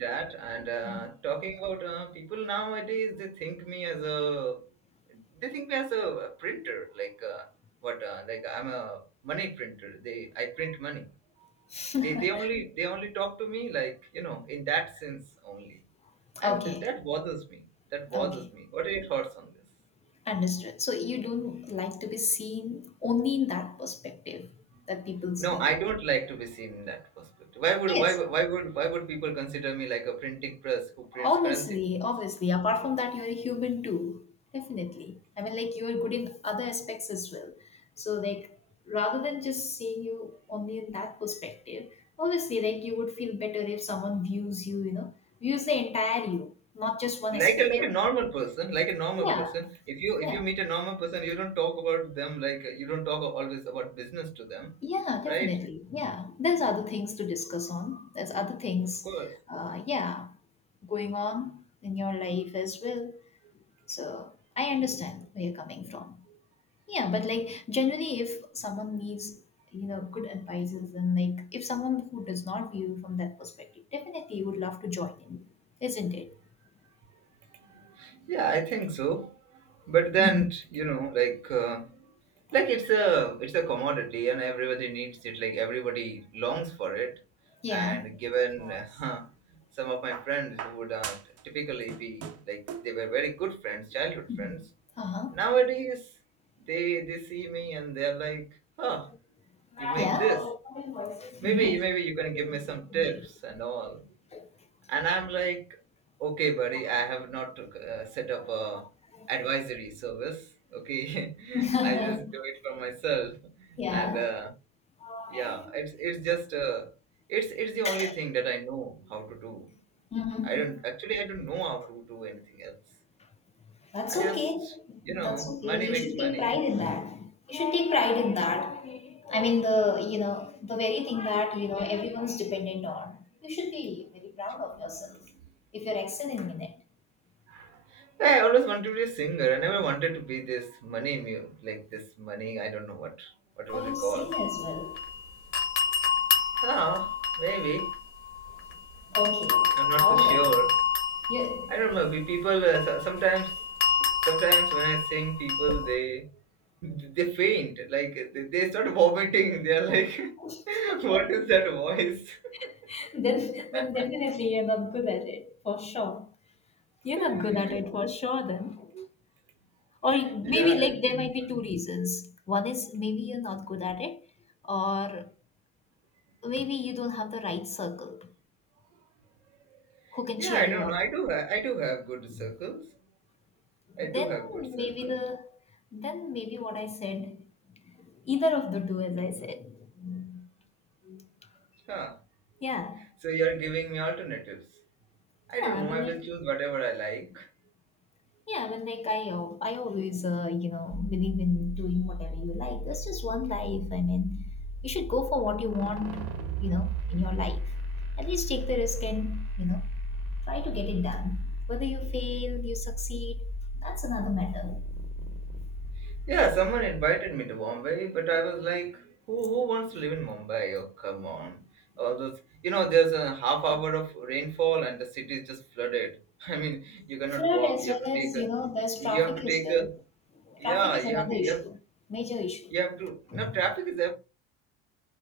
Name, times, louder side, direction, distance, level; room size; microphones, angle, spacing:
voice 1, 0.0-4.6 5.1-7.5 7.8-11.0 12.0-15.8 16.4-17.6 17.9-19.5 24.7-24.8 25.4-27.3 27.5-31.6 31.9-32.0 47.3-54.7 55.3-55.5 59.0-59.4 66.3-66.4 77.5-79.3 79.9-82.0 82.5-87.2 87.7-89.3 89.8-91.2 91.4-94.6 95.3-96.0 96.6-98.4 98.8-99.1 99.8-100.4 101.4-104.0 104.9-105.7 106.2-108.9 109.3-114.5 115.3-116.9 117.3-119.8 120.4-122.7 124.1-124.4 125.0-126.5 134.1-134.2 134.8-135.0 137.5-144.3 146.6-147.9 149.1-149.2 149.8-150.8 151.7-153.6 154.2-156.2 156.8-160.4 160.7-162.7 163.7-164.1 167.2-167.8 168.9-169.1 170.1-171.7 180.4-182.9 184.0-185.3 191.9-192.2 193.2-194.6 195.5-197.5 212.7-212.9 216.0-221.7 222.0-222.4 222.6-228.5 229.0-229.9 230.6-231.6 232.7-234.1, right 7 dB, 80° right, 1.2 m, -30 dB
voice 2, 11.7-12.5 16.4-16.9 18.1-18.5 20.3-24.5 24.9-25.7 27.9-28.1 31.1-34.3 34.5-38.6 38.9-45.1 45.4-47.7 49.2-49.5 50.2-50.4 54.8-60.3 60.8-63.2 63.9-66.2 66.9-69.4 69.7-75.5 75.8-76.4 80.2-80.5 87.6-88.2 94.3-94.7 95.0-95.4 99.7-101.8 102.2-102.5 102.9-103.1 104.3-104.5 108.4-108.5 108.7-108.8 109.1-109.3 111.5-112.4 113.8-114.3 115.0-115.6 117.8-118.2 120.1-120.7 123.9-135.2 135.7-136.8 143.7-145.0 149.1-150.5 151.3-151.7 160.4-161.3 162.6-166.3 167.0-168.9 170.0-174.2 174.6-175.3 176.4-178.3 180.1-180.9 182.4-182.5 184.0-185.6 185.9-187.5 188.0-190.5 191.0-191.2 192.6-193.1 195.6-196.3 198.5-204.5 204.8-206.3 206.6-207.7 208.2-209.8 210.5-213.5 213.8-214.8 227.3-229.9 230.5-231.8 232.1-232.7 233.3-233.6, left 5 dB, 20° left, 0.5 m, -31 dB
sound 1, 88.3-89.3 90.1-91.4 91.7-93.0 94.1-94.2, right 8 dB, 45° right, 0.9 m, -42 dB
sound 2, 143.7-145.2 145.5-148.7 149.2-155.9, left 7 dB, 75° left, 1.2 m, -27 dB
sound 3, 200.9-217.1, equal, 65° right, 1.2 m, -34 dB
4.5 x 2.5 x 3.4 m
hypercardioid pair, 70°, 35 cm